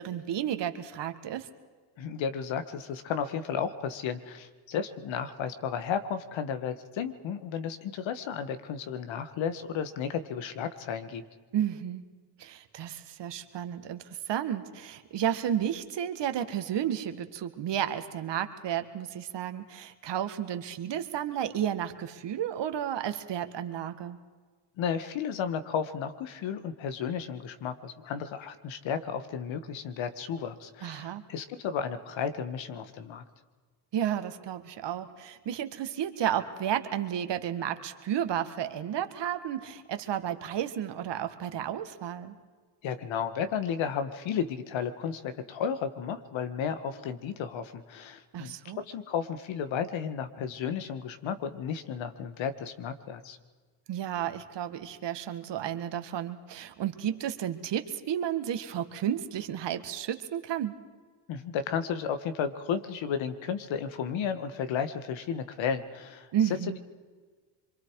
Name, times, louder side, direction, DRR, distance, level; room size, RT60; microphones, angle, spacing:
voice 1, 0.0-1.5 11.5-12.0 12.4-24.2 30.8-31.2 33.9-42.4 48.3-48.8 53.9-60.7 66.3-66.8, right 10 dB, 60° right, 8 dB, 1.9 m, -32 dB
voice 2, 2.0-11.2 24.8-33.2 42.8-48.5 48.9-53.4 61.3-66.3, left 7 dB, 70° left, 9 dB, 1.9 m, -33 dB
26.0 x 24.5 x 4.9 m, 1.5 s
supercardioid pair, 75°, 48 cm